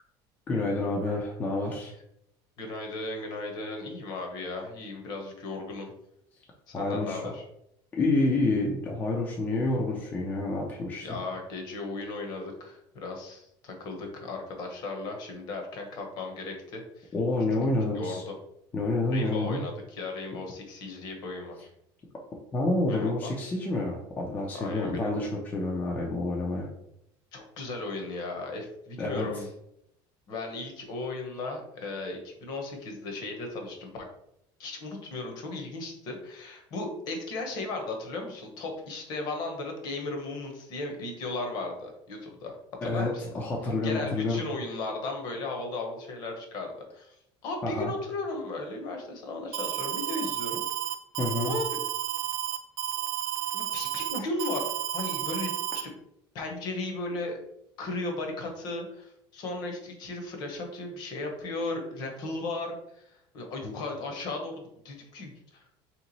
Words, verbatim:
Günaydın abi, ne var? Günaydın, günaydın. İyiyim abi ya. İyiyim. Birazcık yorgunum. Senden ne Hayroş. haber? İyi iyi iyi. Hayroş niye yorgunsun ya? Ne yapayım işte. Ya gece oyun oynadık. Biraz takıldık arkadaşlarla. Şimdi erken kalkmam gerekti. Oo ne Çok oynadınız? yordu. Ne oynadın ne Rainbow oynadın? oynadık ya. Rainbow Six Siege diye bir oyun var. Ha, Rainbow Duymadın mı? Six Siege mi? Abi ben Aynen seviyorum. Ben de biliyorum. çok seviyorum ya Rainbow oynamayı. Çok güzel oyun ya. F- Evet. Bilmiyorum. Ben ilk o oyunla e, iki bin on sekizde şeyde tanıştım. Bak hiç unutmuyorum. Çok ilginçti. Bu eskiden şey vardı hatırlıyor musun? Top işte yüz Gamer Moments diye videolar vardı YouTube'da. Hatırlar Evet. mısın? Hatırlıyorum Genel bütün hatırlıyorum. oyunlardan böyle havalı havalı şeyler çıkardı. Abi bir gün Aha. oturuyorum böyle üniversite sınavına çalışıyorum. Video izliyorum. Hı hı. Abi bir, bir oyun var. Hani böyle işte pencereyi böyle kırıyor barikatı. Sonra işte içeri flash atıyor bir şey yapıyor. Rappel var. Ve Yukarı aşağı doğru dedim ki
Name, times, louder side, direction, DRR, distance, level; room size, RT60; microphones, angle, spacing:
voice 1, 0.5-1.9 6.7-7.2 7.9-11.1 17.1-18.2 18.7-19.6 22.5-26.7 29.0-29.4 42.8-44.4 47.6-47.9 51.2-51.5 63.6-63.7, left 2 dB, 15° left, -2 dB, 0.4 m, -28 dB
voice 2, 2.6-5.9 6.7-7.4 11.0-17.1 17.9-18.3 19.1-21.7 22.9-23.3 24.5-25.2 27.3-29.5 30.3-34.0 34.6-43.2 43.8-50.6 51.5-51.7 53.5-55.9 56.3-57.4 57.8-65.6, left 2 dB, 45° left, 3 dB, 0.8 m, -36 dB
Alarm, 49.5-55.8, right 12 dB, 85° right, 0.5 m, -32 dB
3.5 x 2.9 x 3.9 m, 0.78 s
cardioid pair, 180°, 10 cm